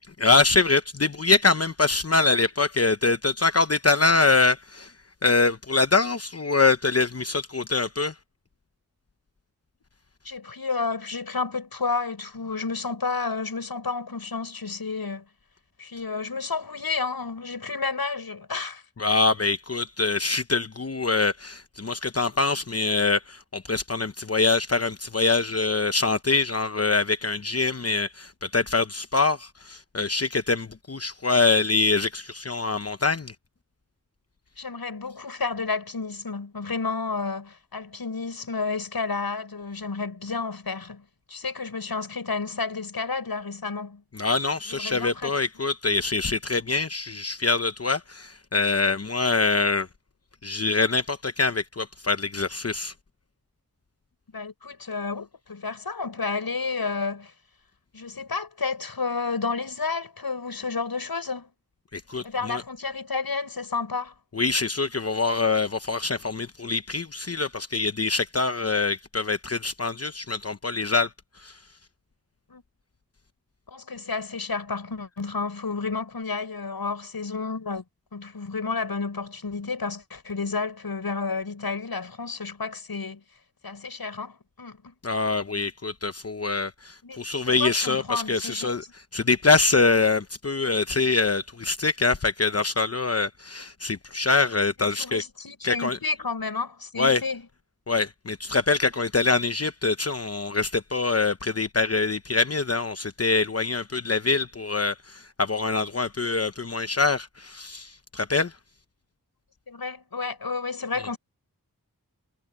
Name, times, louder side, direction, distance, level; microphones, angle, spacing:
voice 1, 0.2-4.9 5.2-8.1 19.0-33.3 44.2-49.9 50.4-52.9 61.9-62.6 64.3-71.1 71.4-71.6 85.0-88.8 89.1-95.2 95.6-96.0 97.0-97.2 97.9-108.5, left 3 dB, 40° left, 1.0 m, -24 dB
voice 2, 10.2-15.3 15.8-18.8 34.6-44.0 44.7-45.4 54.3-57.3 57.9-61.5 62.2-64.1 72.5-72.6 73.7-77.8 78.1-83.2 83.6-84.9 87.0-88.7 93.6-93.7 94.9-97.4 98.9-99.1 109.7-111.2, left 4 dB, 80° left, 7.5 m, -31 dB
wide cardioid pair, 50°, 36 cm